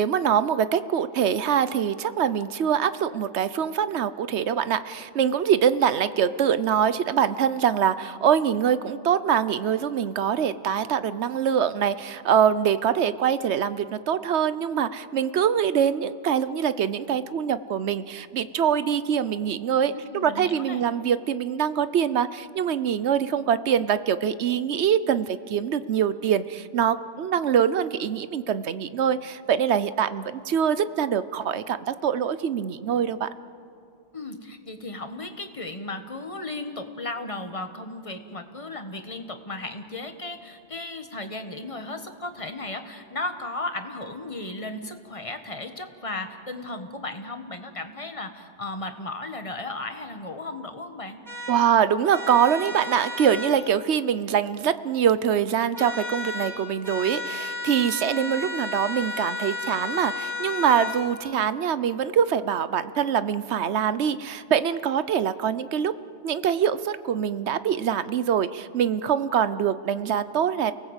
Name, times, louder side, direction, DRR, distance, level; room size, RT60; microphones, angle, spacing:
voice 1, 0.0-33.3 51.5-65.9 66.2-70.7, right 8 dB, 70° right, 14 dB, 1.0 m, -24 dB
voice 2, 19.9-20.8 34.1-51.2, left 2 dB, 30° left, 7 dB, 1.5 m, -35 dB
sound 1, 51.3-51.5 52.1-53.5 55.7-56.5 56.8-61.0, left 3 dB, ahead, 6.2 m, -33 dB
29.5 x 18.5 x 8.1 m, 2.4 s
omnidirectional pair, 1.2 m